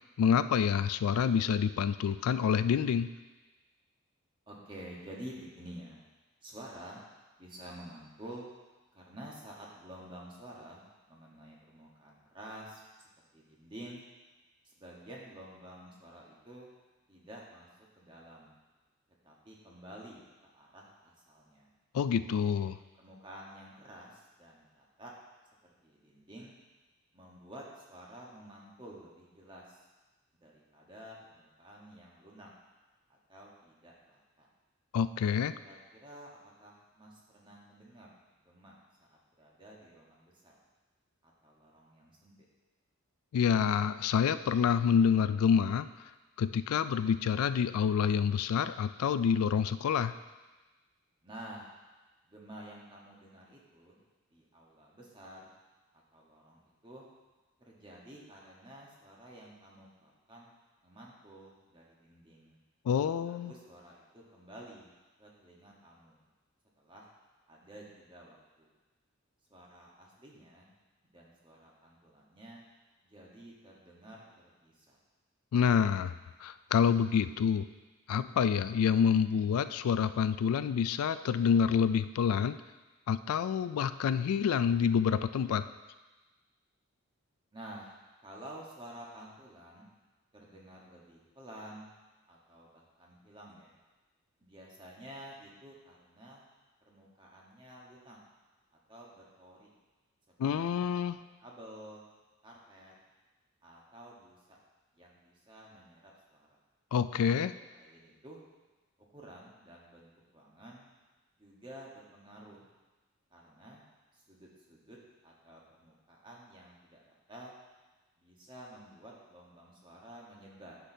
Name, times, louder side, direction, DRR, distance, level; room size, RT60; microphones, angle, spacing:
voice 1, 0.2-3.1 21.9-22.8 34.9-35.5 43.3-45.9 46.4-50.1 62.9-63.5 75.5-76.1 76.4-77.6 78.1-82.6 83.1-85.6 100.4-101.2 106.9-107.5, left 7 dB, 85° left, 16 dB, 0.3 m, -27 dB
voice 2, 4.5-6.0 6.4-7.0 7.4-8.5 8.9-14.0 14.6-16.7 17.1-17.7 17.9-18.6 19.2-20.2 20.5-21.7 23.0-25.1 25.8-26.5 27.1-29.9 30.4-32.5 33.3-34.5 35.6-38.1 38.4-38.7 39.0-40.6 41.2-42.3 51.2-51.7 52.3-54.0 54.3-55.5 55.9-57.1 57.6-60.5 60.8-62.6 63.2-64.9 65.2-66.2 66.8-67.1 67.5-68.7 69.5-70.7 71.1-72.6 73.0-75.0 87.5-87.9 88.2-89.9 90.3-91.9 92.3-93.8 94.4-96.5 96.9-98.2 98.9-99.7 100.7-100.8 101.1-102.0 102.4-102.9 103.6-104.6 104.9-106.5 107.7-108.4 109.1-110.9 111.4-112.7 113.3-113.8 114.1-115.0 115.2-117.5 118.2-120.8, right 1 dB, 20° right, -3 dB, 1.1 m, -51 dB
9.9 x 6.0 x 2.7 m, 1.2 s
head